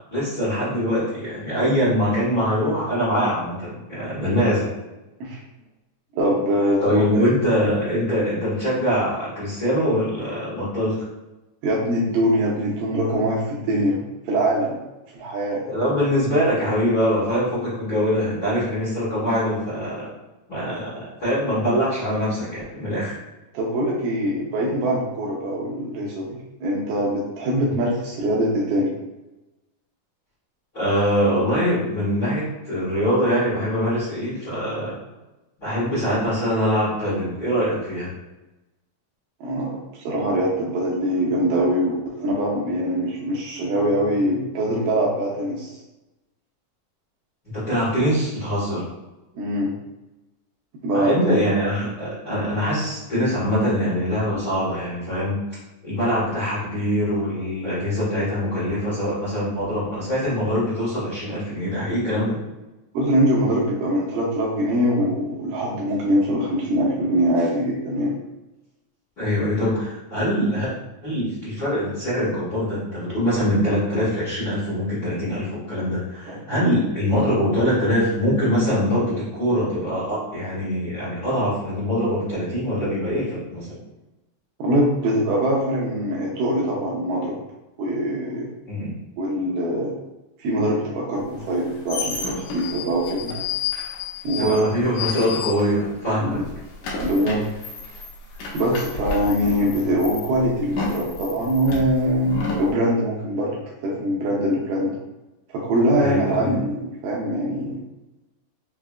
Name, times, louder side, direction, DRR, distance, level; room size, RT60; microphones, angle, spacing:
voice 1, 0.1-4.7 6.8-11.0 15.6-20.1 20.5-23.1 30.7-34.9 35.6-38.1 47.4-48.8 50.9-55.4 55.8-62.3 69.2-70.7 71.0-83.8 88.7-89.0 94.4-96.4 106.0-106.5, equal, 60° left, -10 dB, 1.0 m, -23 dB
voice 2, 6.1-7.3 11.6-14.8 15.1-15.7 23.5-28.9 39.4-39.8 40.1-45.8 49.4-49.7 50.8-51.4 62.9-68.1 76.3-76.9 84.6-87.4 87.8-88.5 89.2-89.9 90.4-93.3 94.2-94.7 96.2-96.4 97.0-97.4 98.5-103.6 103.8-105.0 105.5-107.8, equal, 80° right, -4 dB, 2.0 m, -23 dB
sound 1, 91.4-96.0 96.3-102.7, left 5 dB, 75° left, 2.0 m, -31 dB
5.7 x 2.0 x 2.3 m, 1.0 s
omnidirectional pair, 4.3 m